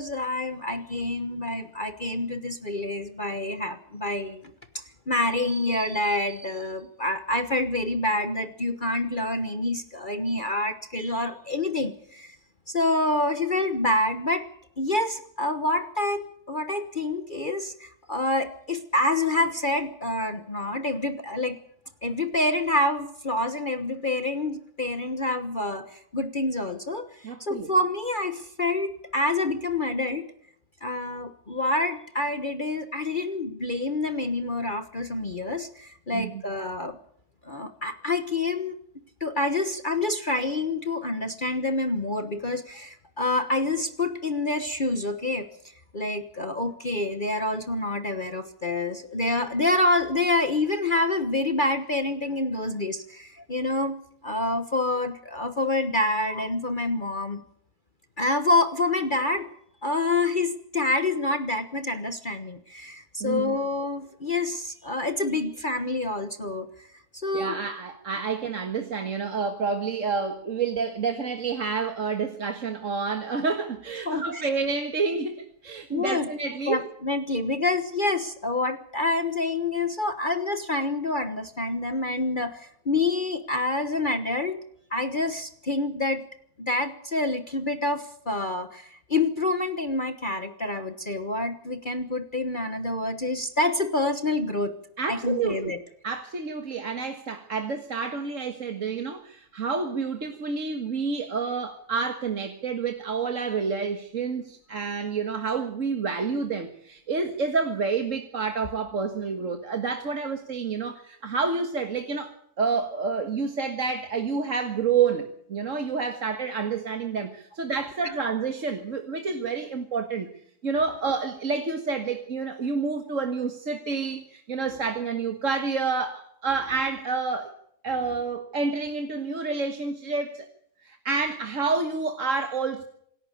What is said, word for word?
I I came by I came to this village by ha- by marrying your dad. Uh, I, I felt very bad that you can't learn any sk- any art skills or anything. So she felt bad, but yes, uh, what I what I think is, uh, if as you have said, uh, not every like every parent have flaws and every parent parents have uh, good things also. So for Absolutely. me, I felt as I become adult, uh, what I did is I didn't blame them anymore after some years. Like Mhm. uh, uh, I, I came to I just I'm just trying to understand them more because uh, I just put in their shoes. Okay, like uh, okay, they are also not aware of this. They are they are all they are even have a very bad parenting in those days. You know, uh, for uh, for my dad and for my mom, uh, for for my dad, uh, his dad is not that much understanding. Mm. So yes, uh, it's a big family also. Yeah, So I, I, I can understand. You know, uh, probably uh, we will de- definitely have a discussion on parenting. yes, Definitely. definitely. Because yes, uh, what I am saying is, so I'm just trying to understand them, and uh, me as an adult, I just think that that's a little bit of uh, improvement in my character. I would say what we can put in another words is that's a personal growth. I can say Absolutely, that. absolutely. And I sta- at the start only I said that, you know, how beautifully we uh, are connected with all our relations, and you know how we value them is is a very big part of our personal growth. Uh, that's what I was saying. You know how you said, like, you know. Uh, uh, you said that uh, you have grown, you know, you have started understanding them, so that's a transition wh- which is very important. You know, uh, like you said, like, you know, you move to a new city, you know, starting a new career, uh, and uh, uh, entering into new relationships, and how you are also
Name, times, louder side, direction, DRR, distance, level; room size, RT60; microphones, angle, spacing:
voice 1, 0.0-12.3 12.7-14.5 14.8-21.6 22.0-30.3 30.8-37.0 37.4-38.8 39.2-45.5 45.9-54.0 54.2-57.4 58.2-59.5 59.8-66.9 67.1-67.6 74.0-74.5 75.9-76.3 76.7-84.6 84.9-86.2 86.6-94.7 95.1-95.8 118.0-118.1, left 2 dB, 35° left, 8 dB, 1.3 m, -27 dB
voice 2, 27.2-27.7 36.1-36.3 63.2-63.6 67.3-76.8 95.0-95.7 96.0-120.3 120.6-127.5 127.8-130.5 130.8-132.8, right 5 dB, 55° right, 6 dB, 2.0 m, -29 dB
26.5 x 12.0 x 8.5 m, 0.68 s
omnidirectional pair, 1.6 m